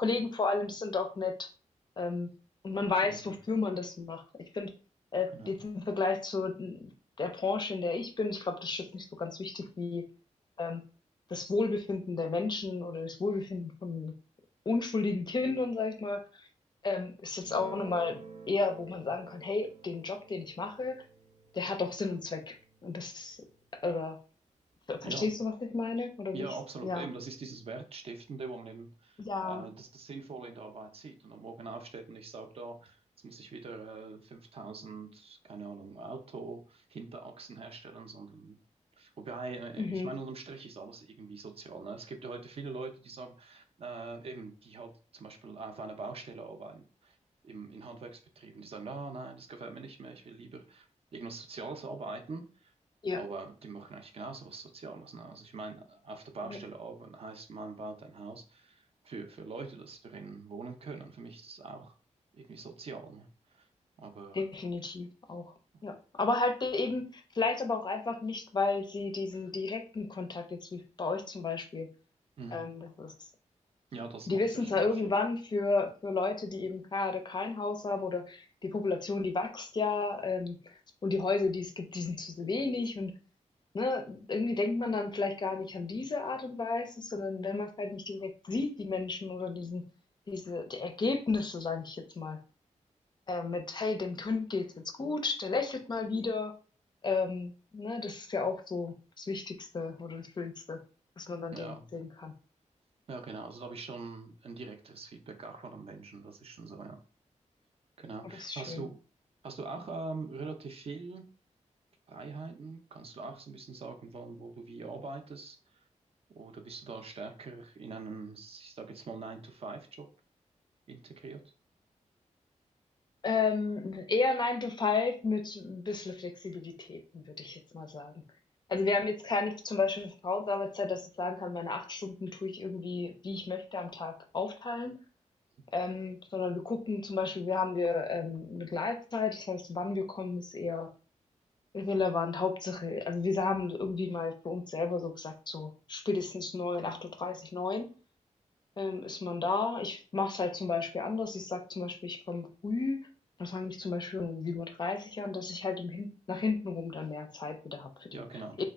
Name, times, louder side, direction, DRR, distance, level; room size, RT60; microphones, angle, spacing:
voice 1, 0.0-1.5 2.0-2.3 2.6-4.2 4.5-4.7 5.1-6.9 7.2-10.1 10.6-10.8 11.3-14.1 14.7-16.5 16.8-18.2 18.5-21.1 21.5-22.6 22.8-23.4 23.8-24.2 24.9-26.5 26.8-27.1 29.2-29.6 39.8-40.1 53.0-53.2 56.5-56.6 64.3-65.5 65.8-71.9 72.5-73.1 74.3-83.1 83.7-89.8 90.3-92.4 93.3-94.7 95.0-96.5 97.0-100.8 101.2-102.3 108.4-108.8 123.2-128.1 128.7-135.0 135.7-140.9 141.7-147.9 148.8-153.1 153.4-158.2 158.6-158.7, left 4 dB, 35° left, 6 dB, 0.4 m, -33 dB
voice 2, 3.0-3.4 5.3-5.6 25.0-25.3 26.3-33.0 33.2-38.6 39.0-47.2 47.4-50.9 51.1-52.7 53.1-61.9 62.3-63.7 64.0-64.4 72.4-72.6 73.9-75.1 101.5-101.9 103.1-107.0 108.0-109.0 109.4-111.2 112.1-115.8 116.4-120.1 120.9-121.4 158.1-158.6, right 3 dB, 50° right, 5 dB, 0.5 m, -43 dB
Guitar, 17.4-24.0, right 5 dB, 80° right, 0.9 m, -51 dB
3.2 x 2.2 x 3.5 m, 0.37 s
wide cardioid pair, 180°, 12 cm